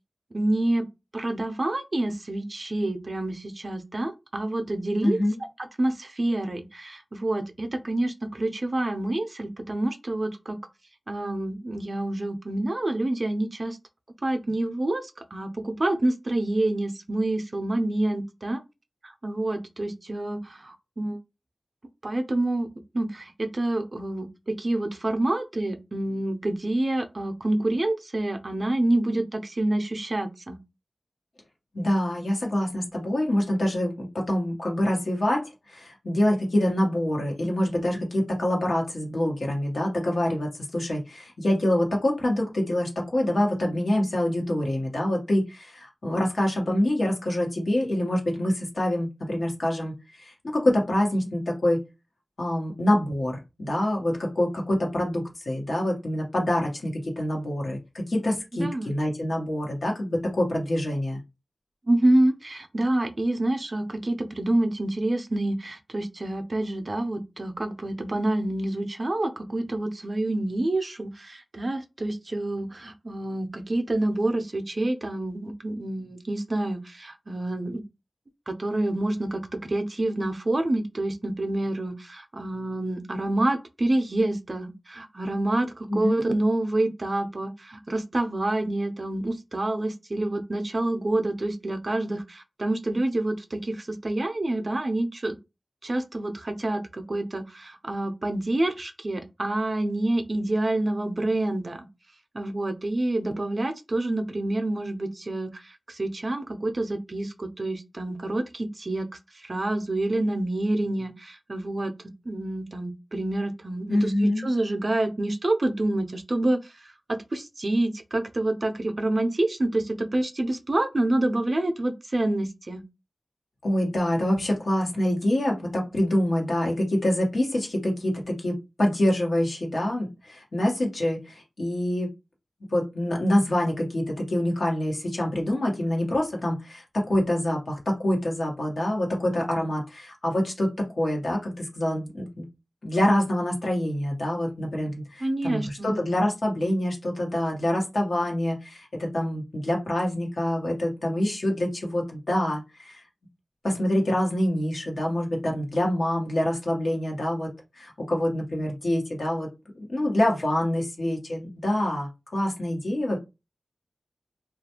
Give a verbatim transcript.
Не продавание свечей прямо сейчас, да, а вот делиться Мгм. атмосферой. Вот это, конечно, ключевая мысль, потому что вот как, ам, я уже упоминала, люди, они часто покупают не воск, а покупают настроение, смысл, момент, да. Вот, то есть, э, м, поэтому, ну, это, э, такие вот форматы, м, где, а, конкуренция, она не будет так сильно ощущаться. Да, я согласна с тобой. Можно даже потом как бы развивать, делать какие-то наборы или, может быть, даже какие-то коллаборации с блогерами, да, договариваться. Слушай, я делаю вот такой продукт, ты делаешь такой, давай вот обменяемся аудиториями, да, вот ты расскажешь обо мне, я расскажу о тебе, или, может быть, мы составим, например, скажем, ну, какой-то праздничный такой ам, набор, да, вот какой, какой-то продукции, да, вот именно подарочные какие-то наборы, какие-то Да. скидки на эти наборы, да, как бы такое продвижение. Мгм. Да, и знаешь, э, какие-то придумать интересные, то есть, э, опять же, да, вот, э, как бы это банально не звучало, какую-то вот свою нишу, да, то есть, э, а, какие-то наборы свечей там, м, не знаю, э, которые можно как-то креативно оформить. То есть, например, э, ам, аромат переезда, аромат Мгм. какого-то нового этапа, расставания, там, усталость или вот начало года. То есть для каждых, потому что люди вот в таких состояниях, да, они чё часто вот хотят какой-то, а, поддержки, а не идеального бренда. Вот. И добавлять тоже, например, может быть, э, к свечам какую-то записку, то есть там короткий текст, фразу или намерение. Вот, м, там, пример, там, эту Мгм. свечу зажигают не чтобы думать, а чтобы отпустить, как-то вот так ре- романтично, то есть это почти бесплатно, но добавляет вот ценности. Ой, да, это вообще классная идея, вот так придумать, да, и какие-то записочки, какие-то такие поддерживающие, да, месседжи, и вот на- названия какие-то такие уникальные свечам придумать, именно не просто там такой-то запах, такой-то запах, да, вот такой-то аромат, а вот что-то такое, да, как ты сказала, н- н- для разного настроения, да, вот, например, там Конечно. что-то для расслабления, что-то, да, для расставания, это там для праздника, это там еще для чего-то, да, посмотреть разные ниши, да, может быть, там для мам, для расслабления, да, вот у кого, например, дети, да, вот, ну, для ванны свечи. Да, классная идея.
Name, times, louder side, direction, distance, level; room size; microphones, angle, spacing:
voice 1, 0.3-0.9 1.1-5.2 5.8-10.6 11.1-13.8 14.2-18.6 19.0-21.2 22.0-22.7 22.9-30.6 58.6-58.9 61.9-77.8 78.5-95.4 95.8-101.9 102.3-109.1 109.4-111.9 112.3-116.6 117.1-122.8 145.2-146.0, right 1 dB, 50° right, 0.5 m, -27 dB
voice 2, 5.0-5.4 31.7-51.8 52.4-61.2 85.9-86.3 113.9-114.5 123.6-132.1 132.6-142.4 142.8-153.0 153.6-157.5 157.8-159.5 159.7-163.2, left 1 dB, 75° left, 1.0 m, -26 dB
2.4 x 2.2 x 2.8 m
cardioid pair, 40°, 0 cm